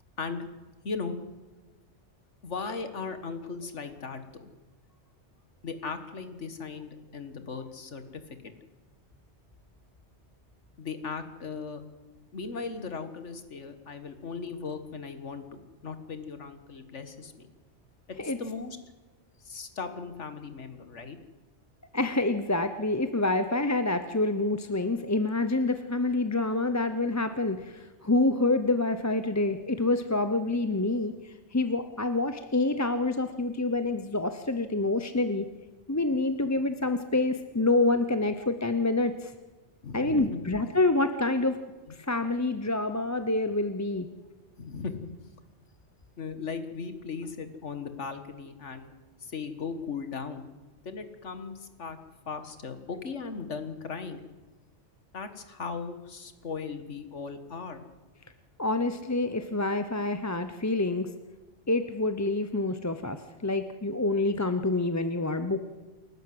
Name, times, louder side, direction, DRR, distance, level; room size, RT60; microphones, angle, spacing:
voice 1, 0.8-1.2 2.4-4.2 5.6-8.5 10.8-11.8 12.3-15.4 15.8-17.5 18.2-18.8 19.4-21.2 39.8-40.4 44.6-45.1 46.2-48.9 49.2-50.5 50.8-52.0 52.3-54.3 55.1-57.8, left 5 dB, 90° left, 9 dB, 2.0 m, -37 dB
voice 2, 21.9-35.5 35.9-39.3 39.9-41.6 41.9-44.1 58.6-61.1 61.7-65.6, left 2 dB, 15° left, 9 dB, 0.7 m, -27 dB
29.0 x 11.5 x 7.8 m, 1.3 s
omnidirectional pair, 1.2 m